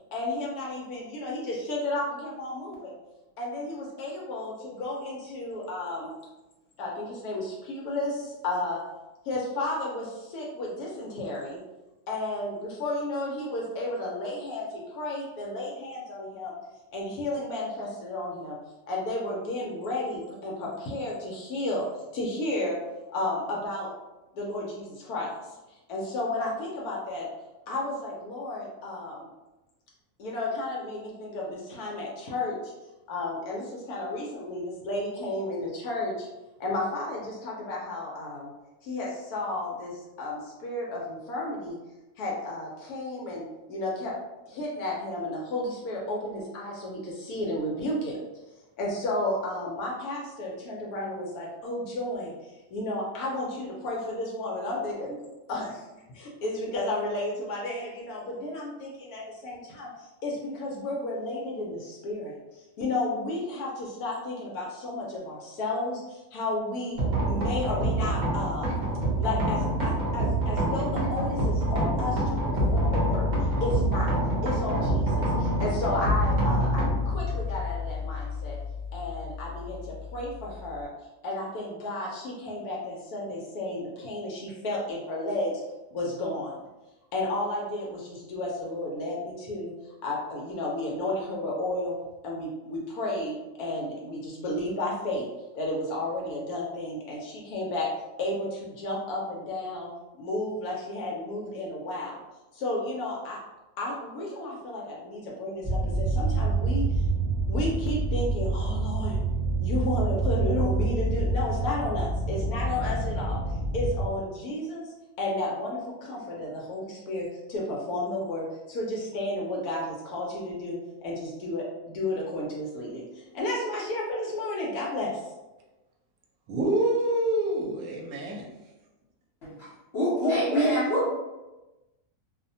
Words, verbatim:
And him not even, you know, he just shook it off and kept on moving. And then he was able to go into, um, I think his name was Publius. Uh, his father was sick with dysentery. And before you know it, he was able to lay hands. He prayed, then laid hands on him, and healing manifested on him. And they were then ready and prepared to heal, to hear um, about the Lord Jesus Christ. And so when I think about that, I was like, Lord, um, you know, it kind of made me think of this time at church. Um, and this was kind of recently. This lady came in the church, and my father just talked about how um, he had saw this um, spirit of infirmity had uh, came and, you know, kept hitting at him, and the Holy Spirit opened his eyes so he could see it and rebuke him. And so um, my pastor turned around and was like, oh, Joy, you know, I want you to pray for this woman. I'm thinking, uh, it's because I'm related to my dad, you know, but then I'm thinking at the same time, it's because we're related in the spirit. You know, we have to stop thinking about so much of ourselves, how we may or may not, um, like as, as, as though the onus is on us to perform the work. It's not, it's on Jesus. And so I, uh, I quickly got out of that mindset, and I began to pray for her, and I thank God she came back that Sunday saying the pain that she felt in her legs was gone. And all I did was just do as the Lord led me to. I, you know, we anointed her with oil, and we, we prayed, and we just believed by faith that it was already a done thing. And she came back able to jump up and down, move like she hadn't moved in a while. So, you know, I, I the reason why I feel like I need to bring this up is that sometimes we we keep thinking, oh Lord, you want to put it on me to do. No, it's not on us. It's not on us at all. It's on Jesus and that wonderful comfort of the Holy Spirit to perform the work. So just stand in what God has called you to do and just do it, do it according to his leading. And that's my share for this morning. God bless. Woo! Amen. Woo, woo, amen. Woo.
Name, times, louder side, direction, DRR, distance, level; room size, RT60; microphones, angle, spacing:
voice 1, 0.1-2.9 3.4-6.1 6.8-8.8 9.2-11.6 12.1-16.6 16.9-18.6 18.9-21.8 22.1-22.8 23.1-23.9 24.3-25.3 25.7-27.3 27.7-29.3 30.2-32.7 33.1-36.3 36.6-38.5 38.8-41.8 42.2-44.1 44.5-48.2 48.8-55.2 55.5-55.9 56.1-67.0 67.3-68.8 69.2-74.1 74.4-78.6 78.9-80.9 81.2-85.5 85.9-86.7 87.1-89.7 90.0-91.9 92.2-95.3 95.5-97.9 98.2-99.9 100.2-102.2 102.5-103.4 103.8-107.0 107.5-109.2 109.6-113.4 113.7-114.9 115.2-125.2, left 2 dB, 80° left, -3 dB, 1.1 m, -32 dB
sound 1, 67.0-80.8, right 1 dB, 55° right, 0.5 m, -27 dB
sound 2, 105.6-114.1, right 3 dB, 5° left, 0.7 m, -27 dB
voice 2, 126.5-128.5, right 1 dB, 75° right, 1 dB, 1.0 m, -26 dB
voice 3, 129.9-131.1, equal, 55° left, -9 dB, 0.8 m, -24 dB
2.7 x 2.1 x 2.6 m, 1.1 s
omnidirectional pair, 1.6 m